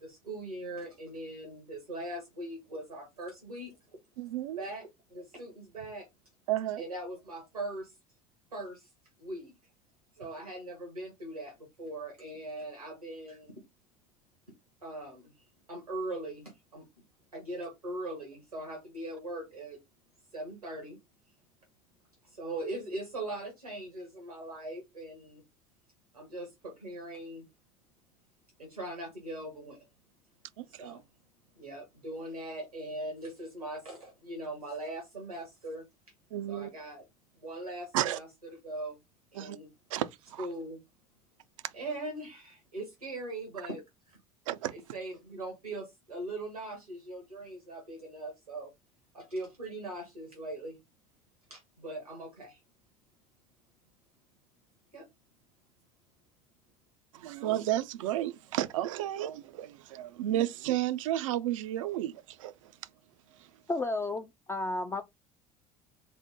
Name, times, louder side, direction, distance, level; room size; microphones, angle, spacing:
voice 1, 0.0-3.7 4.5-6.1 6.8-7.9 8.5-8.9 9.2-9.5 10.2-13.6 14.8-15.3 15.7-16.8 17.3-19.8 20.3-21.0 22.2-25.4 26.1-27.5 28.6-29.9 30.7-31.0 31.6-35.8 36.5-37.1 37.4-38.3 38.6-39.0 39.3-39.7 40.4-40.8 41.7-44.2 44.7-48.7 49.1-50.8 51.5-52.6 54.9-55.1, right 1 dB, 85° right, 1.0 m, -40 dB
voice 2, 4.2-4.6 6.5-6.8 10.2-10.3 30.6-31.0 36.3-36.7 37.9-38.2 39.4-39.6 39.9-40.5 44.5-44.7 57.1-62.7, right 13 dB, 65° right, 0.4 m, -32 dB
voice 3, 63.7-65.0, left 2 dB, 15° left, 0.3 m, -32 dB
4.2 x 2.1 x 3.5 m
figure-of-eight pair, 65°, 18 cm